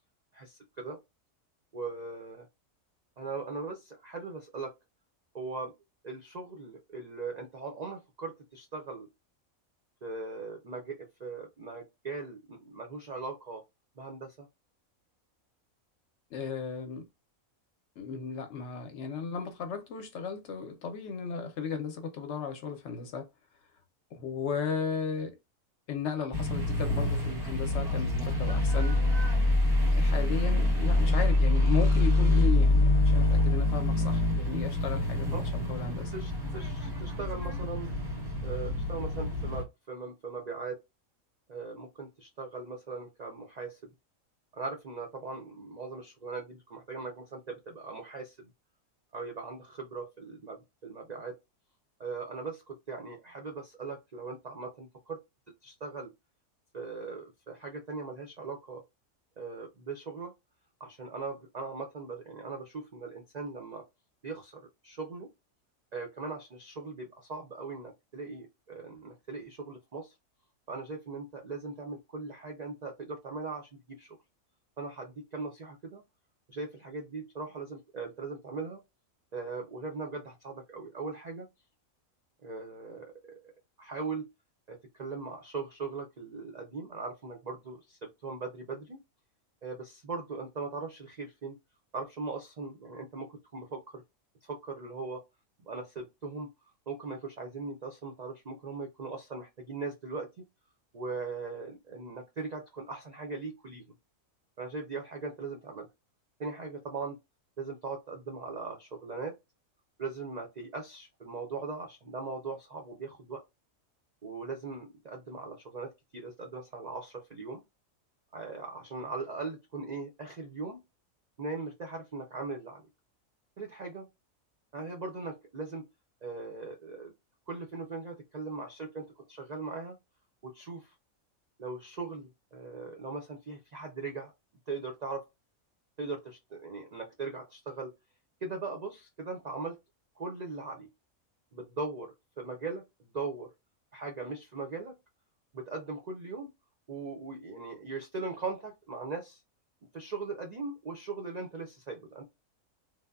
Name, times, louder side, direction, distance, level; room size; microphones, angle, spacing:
voice 1, 0.3-1.0 1.7-2.5 3.2-4.7 5.3-5.7 6.0-9.1 10.0-13.6 13.9-14.5 35.3-35.5 36.0-37.9 38.4-40.8 41.5-43.8 44.5-48.5 49.1-51.4 52.0-55.2 55.6-56.1 56.7-58.8 59.4-60.3 60.8-63.8 64.2-65.3 65.9-70.1 70.7-74.2 74.8-76.0 76.5-78.8 79.3-81.5 82.4-83.4 83.8-84.3 84.7-89.0 89.6-91.6 91.9-94.0 94.4-95.2 95.7-96.5 96.9-100.3 100.9-103.9 104.6-105.9 106.4-107.2 107.6-109.3 110.0-113.4 114.2-117.6 118.3-120.8 121.4-122.9 123.6-124.1 124.7-125.9 126.2-127.1 127.5-130.0 130.4-130.9 131.6-134.3 134.7-135.3 136.0-137.9 138.4-139.8 140.2-140.9 141.5-143.5 143.9-144.9 145.5-146.5 146.9-149.4 149.9-152.2, right 4 dB, 65° right, 0.4 m, -39 dB
voice 2, 16.3-17.0 18.0-23.3 24.1-25.4 25.9-29.0 29.9-36.1, left 5 dB, 65° left, 0.7 m, -35 dB
sound 1, 26.3-39.6, left 2 dB, 20° right, 0.8 m, -26 dB
3.3 x 2.0 x 2.2 m
omnidirectional pair, 1.4 m